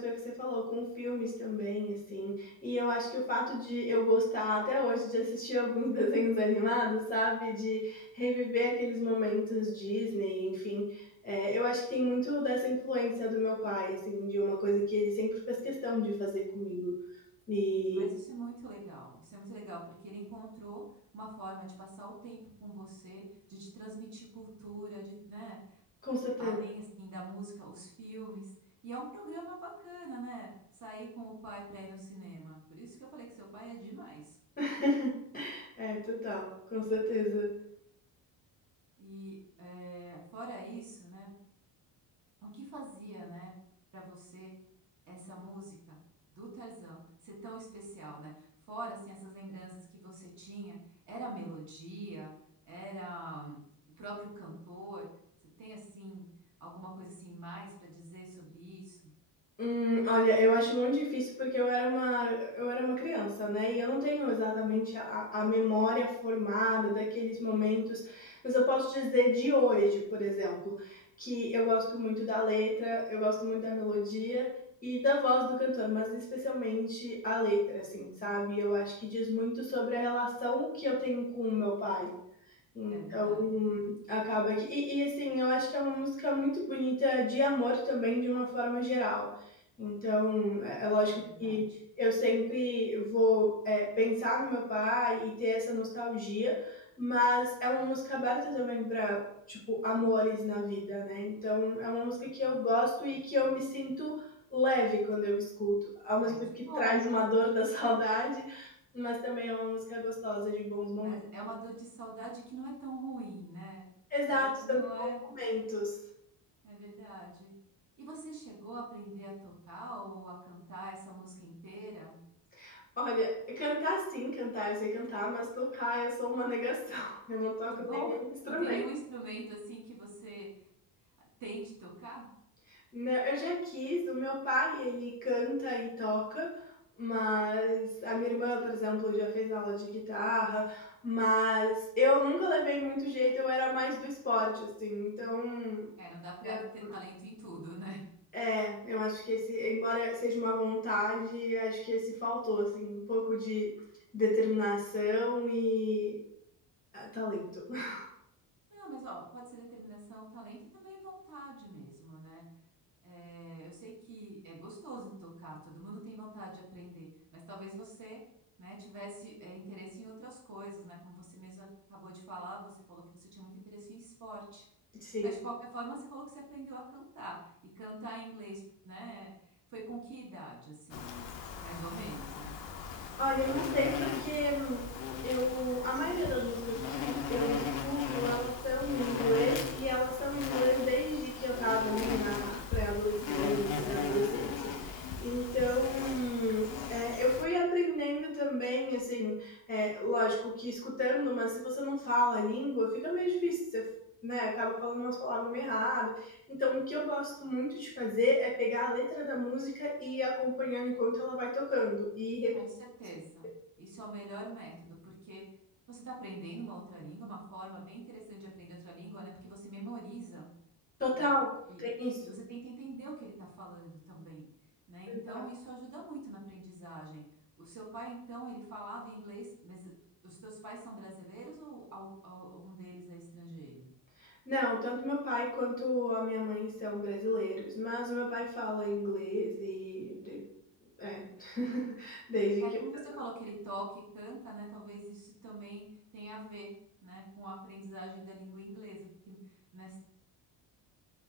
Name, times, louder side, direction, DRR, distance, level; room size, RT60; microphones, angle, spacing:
voice 1, 0.0-16.9 17.5-18.1 26.0-26.6 34.6-37.5 59.6-74.5 74.8-82.1 82.7-91.7 92.0-104.2 104.5-106.5 106.8-111.2 114.1-115.1 115.3-115.9 122.6-128.1 128.5-128.8 132.9-136.6 137.0-145.9 146.4-146.6 148.3-153.7 154.1-156.2 156.9-158.1 175.0-175.4 183.2-184.9 185.2-203.9 204.2-212.6 221.0-222.2 225.1-225.4 234.2-240.4 241.0-242.6, left 1 dB, 20° left, -4 dB, 0.7 m, -31 dB
voice 2, 17.9-20.8 21.1-23.2 23.5-25.6 26.4-28.5 28.8-30.5 30.8-34.4 39.0-41.3 42.4-43.5 43.9-44.5 45.0-46.0 46.3-50.8 51.1-52.3 52.7-53.6 54.0-55.1 55.6-56.3 56.6-59.1 82.9-83.5 91.2-91.8 106.2-107.0 111.0-113.9 114.3-115.3 116.6-117.5 118.0-122.2 127.7-128.2 128.5-130.5 131.4-132.3 146.0-148.0 158.7-162.4 163.0-168.2 168.6-174.7 175.2-179.3 179.7-181.1 181.6-182.6 212.5-213.5 213.8-215.4 215.9-220.5 221.1-221.3 221.7-221.8 222.2-224.5 224.9-227.2 227.6-229.9 230.2-233.9 242.6-245.9 246.1-246.7 247.0-249.4 249.7-250.0, right 2 dB, 40° right, -3 dB, 1.1 m, -45 dB
Insect, 180.9-197.5, left 7 dB, 75° left, 0.6 m, -38 dB
3.7 x 2.4 x 3.8 m, 0.72 s
cardioid pair, 160°, 45 cm